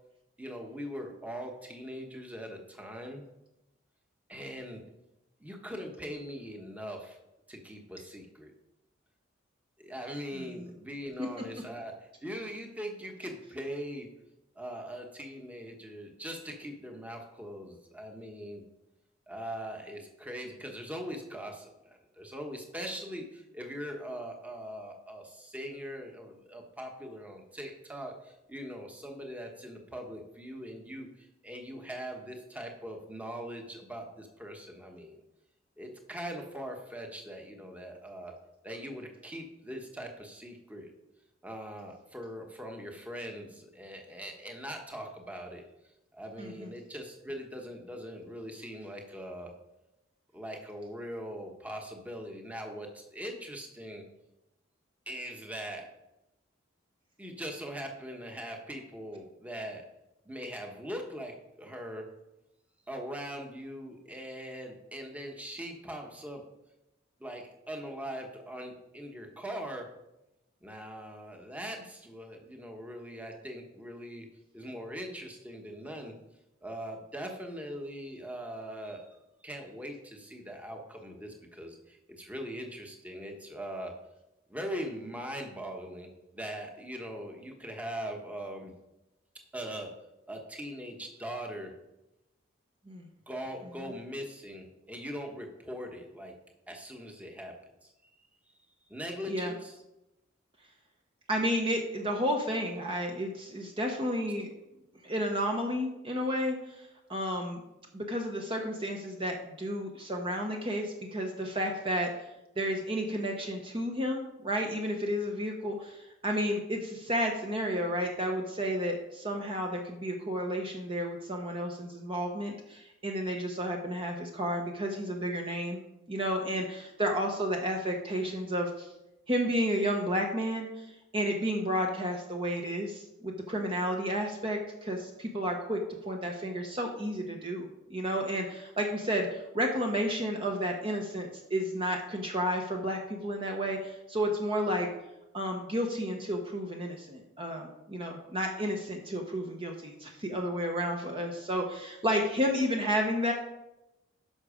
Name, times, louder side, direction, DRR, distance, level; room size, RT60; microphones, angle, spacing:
voice 1, 0.4-3.2 4.3-4.8 5.4-7.2 7.5-8.5 9.8-14.1 14.6-18.6 19.3-35.2 35.8-38.4 38.6-40.9 41.4-45.7 46.1-49.5 50.3-54.0 55.1-55.9 57.2-59.8 60.2-62.1 62.9-66.5 67.2-69.9 70.6-74.3 74.5-76.1 76.6-84.0 84.5-88.7 89.5-90.0 90.3-91.7 93.3-96.3 96.7-97.5 97.8-97.9 98.9-99.8, equal, 5° right, 2 dB, 1.2 m, -41 dB
voice 2, 10.3-10.7 11.2-11.3 46.4-46.7 92.9-93.1 99.3-99.5 101.3-104.5 105.0-106.8 107.1-107.6 107.9-112.1 112.6-125.8 126.1-128.9 129.3-130.9 131.1-144.9 145.3-153.3, equal, 25° right, 2 dB, 0.9 m, -32 dB
12.0 x 6.1 x 5.0 m, 0.94 s
head